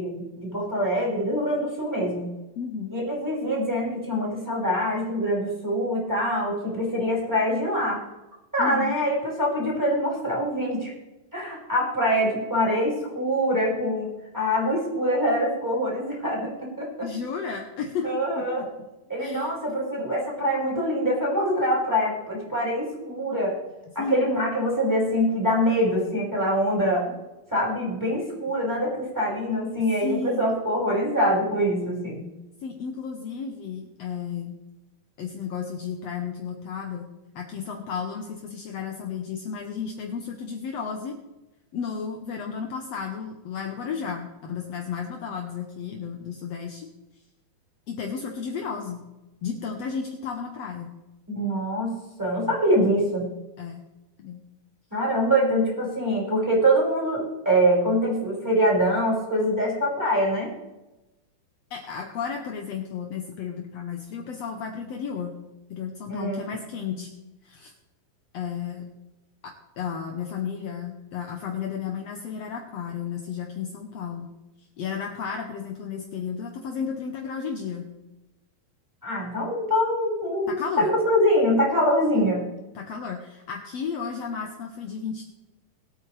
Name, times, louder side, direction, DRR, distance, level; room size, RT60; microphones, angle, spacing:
voice 1, 0.0-2.3 2.9-8.0 8.5-10.9 11.3-17.1 18.0-18.6 19.1-23.5 24.0-27.1 27.5-32.2 51.3-53.3 54.9-60.5 66.1-66.4 66.9-67.0 79.0-82.5, equal, 5° right, -5 dB, 5.0 m, -24 dB
voice 2, 2.6-2.9 8.6-8.9 17.0-18.7 19.2-19.5 24.0-24.2 30.0-30.5 32.6-34.5 35.2-41.2 41.7-46.9 47.9-49.0 49.4-50.9 53.6-53.8 54.2-54.4 61.7-65.4 65.7-67.1 67.4-67.7 68.3-68.9 69.4-74.3 74.8-77.9 80.5-80.9 82.7-85.2, left 6 dB, 75° left, 3 dB, 1.5 m, -33 dB
22.0 x 8.9 x 3.4 m, 1.0 s
omnidirectional pair, 4.3 m